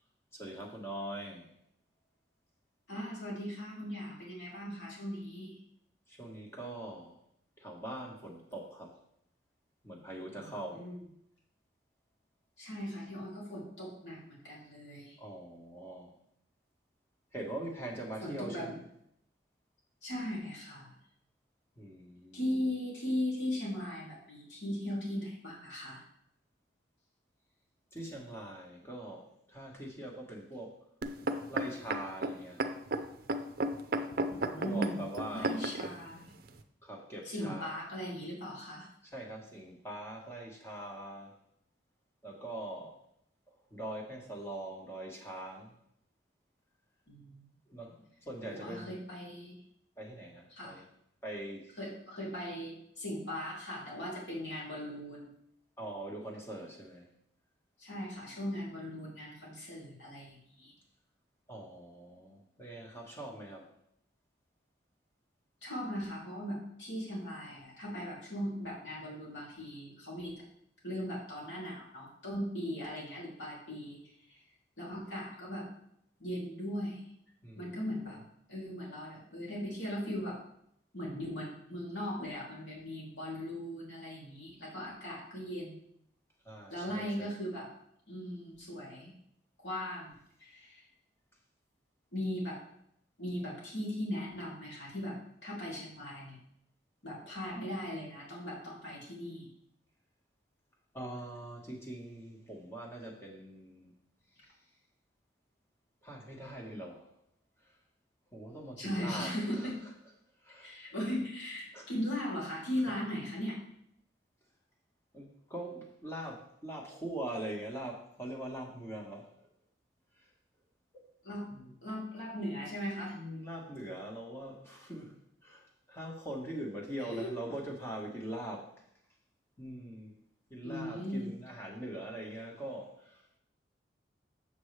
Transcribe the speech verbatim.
สวัสดีครับคุณออยอ่าสวัสดีค่ะคุณหยาเป็นยังไงบ้างคะช่วงนี้ช่วงนี้ก็แถวบ้านฝนตกครับเหมือนพายุจะเข้าอืมใช่ค่ะที่ออยก็ฝนตกหนักเหมือนกันเลยอ๋อเห็นว่ามีแผนจะมาฝนตกแบบเที่ยวใช่ไหมใช่ค่ะอืที่มที่ที่เชียงรายแบบมีที่เที่ยวที่ไหนบ้างอะคะที่เชียงรายก็ถ้าที่เที่ยวก็เป็นพวกไร่ชาอะไรเงี้ยครับพวกแบบว่าไร่ชาขับเก็บชาสิงห์ปาร์คอะไรอย่างนี้หรือเปล่าคะใช่ครับสิงห์ปาร์คไร่ชาแล้วก็ดอยแม่สลองดอยช้างอืมแล้วส่วนใหญ่จะเป็นออยเคยไปไปที่ไหนนะไปค่ะไปเคยเคยไปสิงห์ปาร์คค่ะแต่ว่าจะเป็นงานบอลลูนอ๋อไปดูคอนเสิร์ตใช่ไหมใช่ค่ะช่วงงานบอลลูนงานคอนเสิร์ตอะไรอย่างนี้ อ๋อเป็นไงครับชอบไหมครับชอบนะคะเพราะว่าแบบที่เชียงรายอะถ้าไปแบบช่วงแบบงานบอลลูนบางทีเขามีเริ่มแบบตอนหน้าหนาวเนาะต้นปีอะไรเงี้ยหรือปลายปีแล้วอากาศก็แบบเย็นด้วยอืมันก็เหมือนแบบมเออเหมือนเราแบบเออได้ไปเที่ยวแล้วฟิลแบบเหมือนอยู่เหมือนเมืองนอกเลยอ่ะมันมีบอลลูนอะไรอย่างนี้แล้วก็อากาศก็เย็นอ่าแล้วไร่ใช่ใช่ก็คือแบบอืมสวยกว้างมีแบบมีแบบที่ที่แนะนำไหมคะที่แบบถ้าไปเชียงรายเนี่ยแบบพลาดไม่ได้เลยนะต้องแบบต้องไปที่นี่เอ่อจริงๆผมว่าน่าจะเป็นพลาดไม่ได้เลยเหรอผมว่าต้องมากินใช่ ลาบ เอ้ยกินลาบเหรอคะที่ร้านไหนคะเนี่ยก็ลาบลาบคั่วอะไรอย่างเงี้ยลาบเขาเรียกว่าลาบเมืองเหรอลาบลาบลาบเหนือใช่ไหมคะอืมลาบเหนือเราว่าถ้าคนที่อื่นมาเที่ยวนะเราก็จะพาไปกินลาบอืมกินอืลาบกินมอาหารเหนืออะไรเงี้ยก็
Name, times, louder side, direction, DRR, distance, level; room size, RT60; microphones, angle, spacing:
voice 1, 0.3-1.5 6.1-7.1 7.6-8.9 9.8-10.9 15.2-16.1 17.3-18.7 21.8-22.5 27.9-30.8 31.5-32.7 34.6-35.5 36.8-37.7 39.1-41.3 42.2-43.0 43.7-45.7 47.7-48.9 50.0-50.8 51.2-51.8 55.8-57.1 61.5-63.7 77.4-77.8 86.4-87.3 100.9-103.9 106.0-107.1 107.6-107.7 108.3-109.7 110.4-110.7 111.7-111.9 115.1-119.3 121.5-121.7 123.1-125.1 125.4-128.7 129.6-130.1 130.5-133.4, right 1 dB, 15° left, -1 dB, 1.4 m, -42 dB
voice 2, 2.9-5.6 10.4-11.1 12.6-15.2 18.2-18.7 20.0-20.9 22.3-26.0 34.3-35.0 35.3-36.3 37.2-38.9 47.1-47.5 48.5-49.6 50.5-50.8 51.8-55.3 57.8-60.7 65.6-70.4 70.8-74.4 74.8-75.7 76.2-77.0 77.6-78.2 78.5-80.4 80.9-85.8 86.7-87.7 88.1-89.1 89.6-90.1 90.4-90.8 92.1-92.6 93.2-95.2 95.4-96.4 97.0-99.5 108.8-109.7 110.6-113.6 121.2-121.5 121.8-123.2 127.0-127.3 130.6-131.3, equal, 80° left, -5 dB, 3.0 m, -38 dB
sound 1, 31.0-35.9 36.6-36.7, right 2 dB, 55° right, 0.5 m, -33 dB
7.8 x 7.0 x 3.3 m, 0.73 s
head